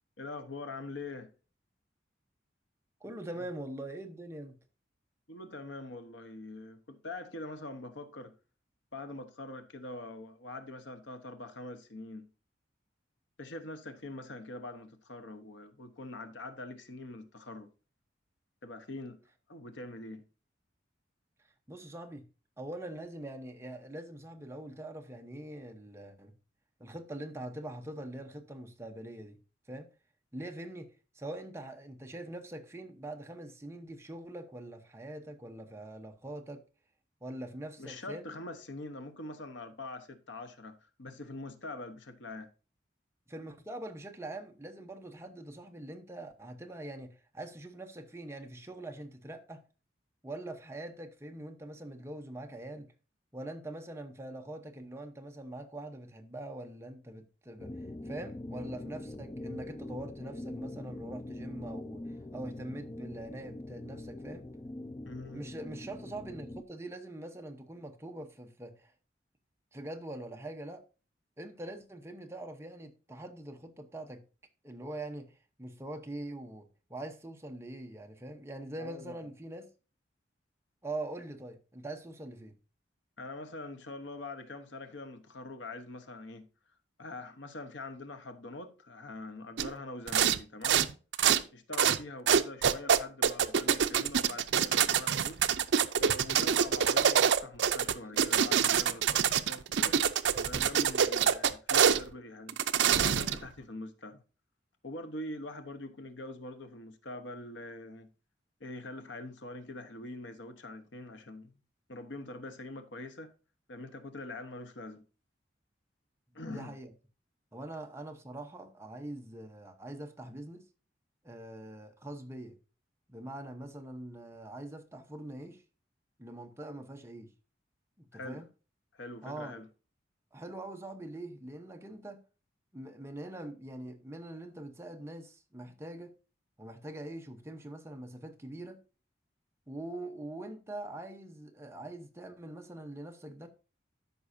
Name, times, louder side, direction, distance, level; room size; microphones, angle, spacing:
voice 1, 0.2-1.3 5.3-8.3 8.9-12.3 13.4-17.7 18.6-19.2 19.5-20.2 37.8-42.5 65.0-65.4 78.7-79.1 83.2-86.5 87.0-90.9 91.5-95.4 96.0-100.0 100.4-102.6 102.9-104.2 104.8-108.1 108.6-111.5 111.9-113.3 113.7-115.0 116.3-116.7 128.1-128.4 128.9-129.7, left 2 dB, 80° left, 1.1 m, -44 dB
voice 2, 3.0-4.6 21.7-22.2 22.6-26.3 26.8-29.4 29.7-29.9 30.3-36.6 37.2-38.3 43.3-49.6 50.2-52.9 53.3-64.5 65.3-68.9 69.7-70.8 71.4-74.2 74.6-79.7 80.8-82.5 116.4-116.9 117.5-120.7 121.2-122.6 123.1-125.6 126.2-127.3 128.0-128.5 129.2-129.6 130.3-132.2 132.7-136.1 136.6-138.8 139.7-143.5, right 1 dB, 15° right, 0.9 m, -43 dB
sound 1, 57.6-66.6, left 1 dB, 20° left, 0.4 m, -43 dB
sound 2, 89.6-89.7 90.1-90.4 90.6-91.4 91.7-92.0 92.3-102.0 102.5-103.5, right 8 dB, 70° right, 0.5 m, -25 dB
13.0 x 5.5 x 2.7 m
head